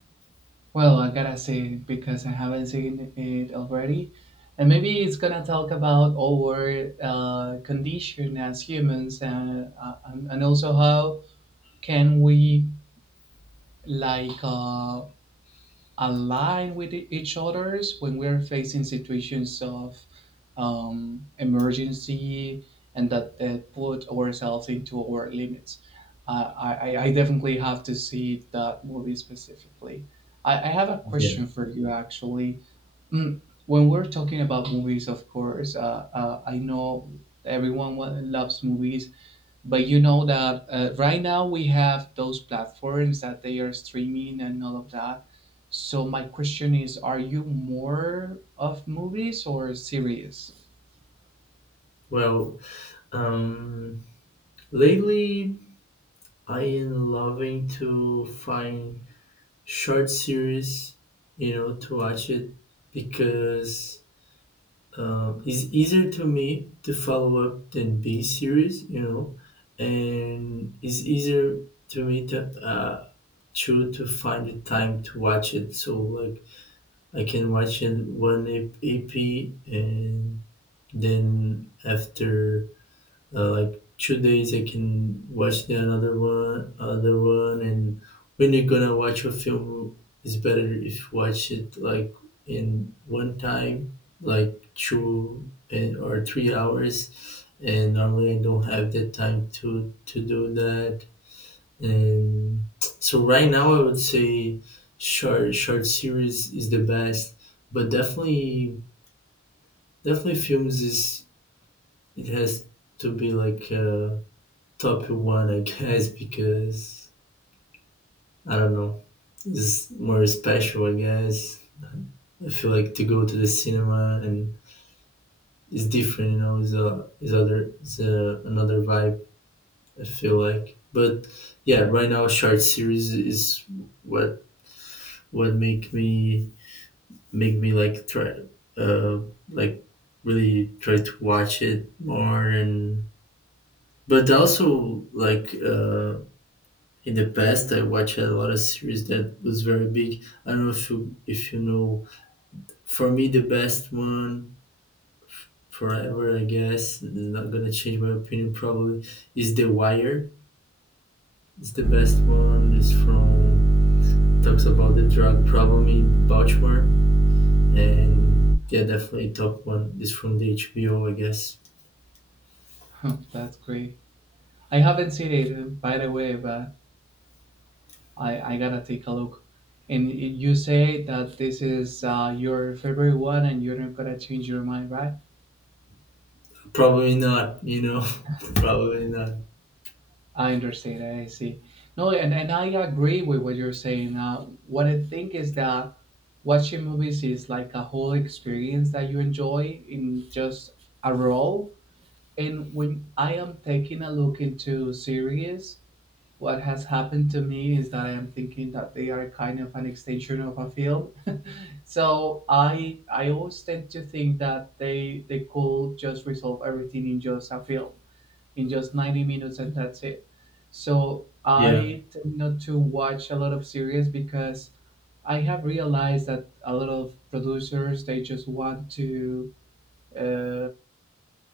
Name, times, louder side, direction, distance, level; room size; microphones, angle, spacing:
voice 1, 0.7-4.1 4.6-11.2 11.8-12.8 13.8-15.1 16.0-20.2 20.6-22.6 22.9-29.5 29.8-30.0 30.4-32.6 33.1-33.4 33.7-39.4 39.6-45.2 45.7-50.5 164.4-164.7 172.9-173.9 174.7-176.7 178.2-179.4 179.9-185.2 188.3-188.4 190.3-195.9 196.4-200.7 201.0-201.7 202.4-205.8 206.4-217.9 218.6-220.2 220.7-224.7 225.2-229.5 230.1-230.7, right 2 dB, 30° right, 0.3 m, -25 dB
voice 2, 52.1-54.0 54.7-55.7 56.5-59.0 59.7-60.9 61.4-62.5 62.9-64.0 64.9-69.3 69.8-71.6 71.9-73.1 73.5-76.6 77.1-80.4 80.9-82.7 83.3-88.1 88.4-90.0 90.2-92.1 92.5-93.9 94.2-101.0 101.3-107.3 107.7-108.8 110.0-111.2 112.2-112.6 113.0-114.2 114.8-117.1 118.4-119.0 119.4-122.1 122.4-124.8 125.7-129.2 130.0-134.4 134.7-136.8 137.3-138.5 138.8-139.8 140.2-143.0 144.1-146.2 147.0-152.2 152.5-152.6 152.9-154.5 155.3-155.4 155.7-160.3 161.6-163.6 164.0-164.1 164.4-166.9 167.7-171.5 186.5-189.4 221.6-221.8, equal, 35° left, 0.9 m, -24 dB
sound 1, 161.8-168.5, right 2 dB, 70° right, 0.8 m, -17 dB
5.4 x 2.2 x 2.2 m
head